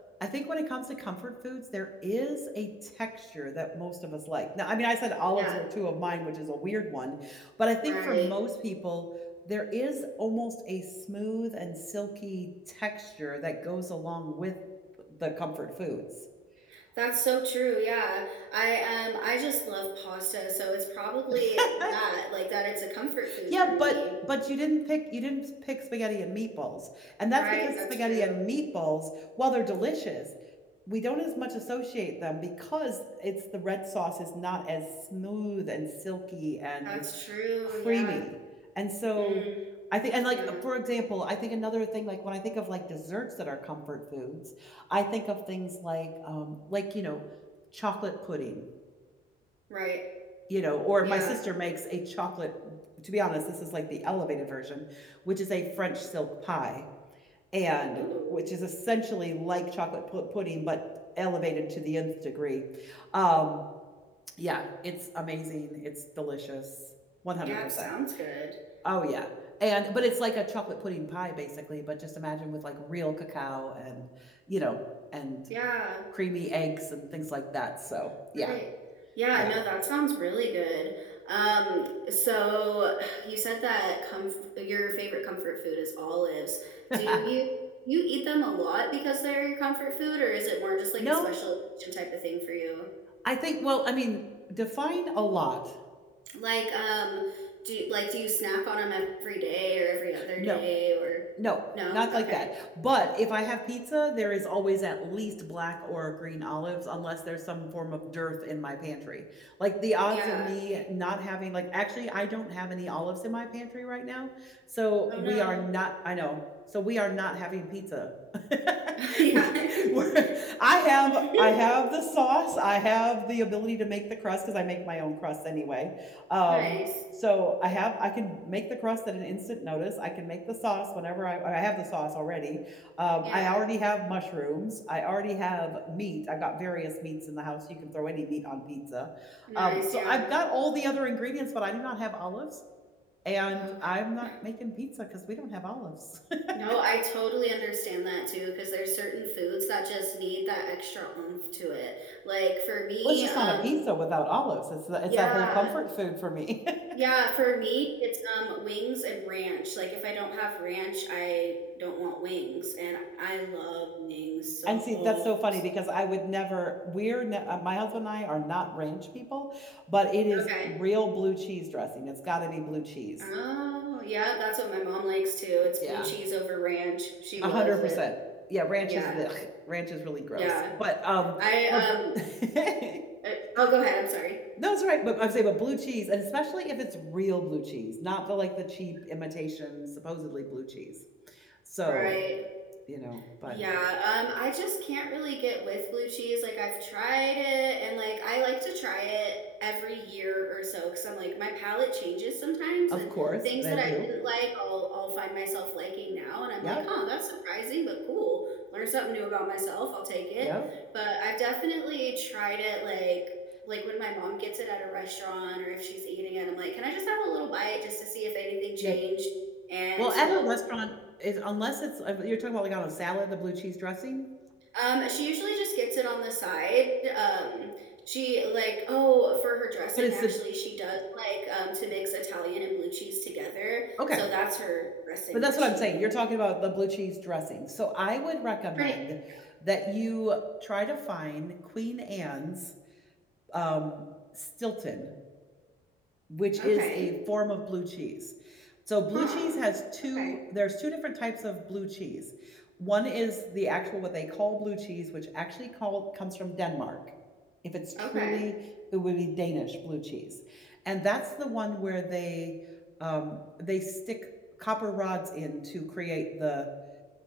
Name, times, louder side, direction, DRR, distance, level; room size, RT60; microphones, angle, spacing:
voice 1, 0.2-9.1 9.5-10.8 11.1-14.5 15.2-16.0 21.6-21.9 23.3-24.0 24.3-30.3 30.9-34.8 35.1-37.3 37.7-38.4 38.8-39.4 39.9-47.2 47.7-48.7 50.5-52.8 53.0-56.8 57.5-58.0 58.3-60.8 61.2-63.7 64.4-66.7 67.2-67.9 68.8-69.3 69.6-74.0 74.5-74.8 75.1-75.4 76.1-78.6 79.4-79.5 86.9-87.2 91.0-91.3 93.2-94.2 94.6-95.8 100.2-100.6 101.4-101.6 101.9-116.4 116.7-118.1 118.5-119.4 119.7-126.8 127.2-142.5 143.3-144.9 145.3-145.9 146.3-146.6 153.0-156.8 164.7-173.2 175.8-176.1 177.4-178.1 178.5-180.5 180.8-181.3 181.7-181.8 182.4-183.0 184.6-190.9 191.8-192.2 192.9-193.6 202.9-204.1 206.6-206.8 210.4-210.7 218.8-219.0 220.0-220.9 221.2-224.3 230.0-230.3 234.0-234.2 235.3-239.1 239.6-242.6 243.5-244.0 244.6-245.1 246.3-248.1 248.5-257.0 257.7-258.5 258.9-262.5 263.0-264.2 264.6-266.7, right 1 dB, ahead, 1 dB, 1.8 m, -31 dB
voice 2, 7.8-8.3 16.7-21.6 21.9-24.1 27.4-28.4 36.8-38.2 39.2-39.6 40.3-40.6 49.7-50.0 51.0-51.4 57.9-58.4 67.4-68.6 75.5-76.1 78.4-78.7 79.2-84.3 84.6-87.4 87.9-92.9 96.3-101.2 101.7-102.5 110.1-110.5 115.1-115.6 119.0-119.9 121.3-121.5 126.5-126.8 133.2-133.6 139.5-140.2 143.5-143.7 144.2-144.3 146.5-153.8 155.1-155.7 156.9-165.2 170.3-170.7 173.2-178.0 178.9-179.2 180.3-180.7 181.4-182.1 183.2-184.4 191.9-192.3 193.5-203.1 203.4-207.2 207.4-208.4 208.7-210.5 210.9-213.2 213.6-219.3 219.7-220.4 224.7-236.0 238.8-238.9 239.3-239.4 246.6-247.1 249.1-249.6 250.2-250.4 258.0-258.4, right 5 dB, 90° right, 2 dB, 2.2 m, -30 dB
22.5 x 7.5 x 3.9 m, 1.5 s
cardioid pair, 120°, 19 cm